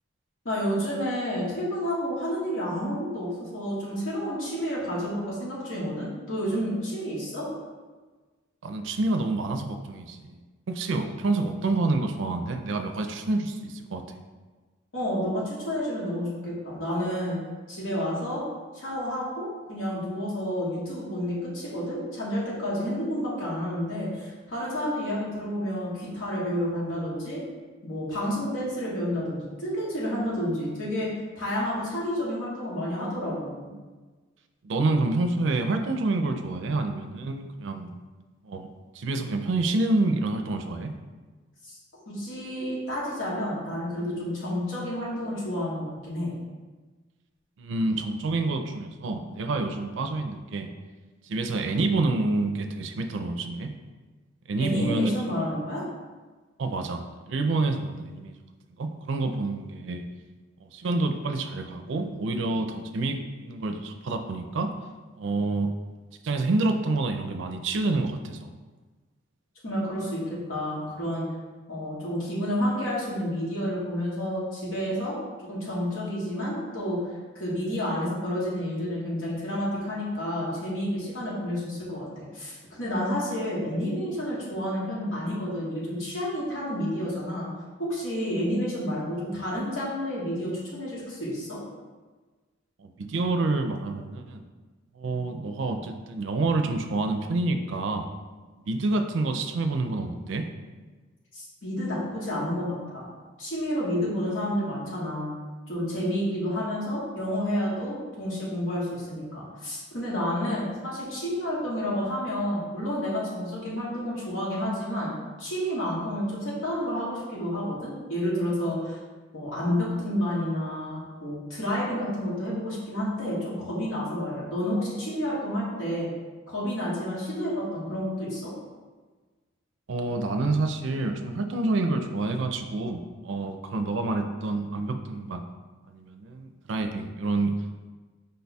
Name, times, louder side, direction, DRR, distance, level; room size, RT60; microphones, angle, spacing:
voice 1, 0.4-7.5 14.9-17.4 17.7-18.4 18.7-27.4 27.8-31.1 31.3-33.7 41.6-41.8 42.1-46.3 54.6-55.8 69.6-71.2 71.7-75.2 75.4-77.0 77.3-87.5 87.8-91.6 101.3-103.1 103.4-105.3 105.7-115.1 115.4-119.0 119.3-126.1 126.5-128.5, equal, 85° left, -7 dB, 1.3 m, -30 dB
voice 2, 8.6-10.4 10.7-14.0 34.6-37.9 38.4-38.7 39.0-40.9 47.6-50.7 51.3-53.7 54.5-55.1 56.6-58.3 58.8-60.0 60.6-64.7 65.2-65.7 66.2-68.5 92.8-94.4 95.0-98.1 98.7-100.5 129.9-135.4 135.9-137.5, right 2 dB, 65° right, 6 dB, 0.4 m, -28 dB
5.3 x 2.3 x 4.1 m, 1.3 s
head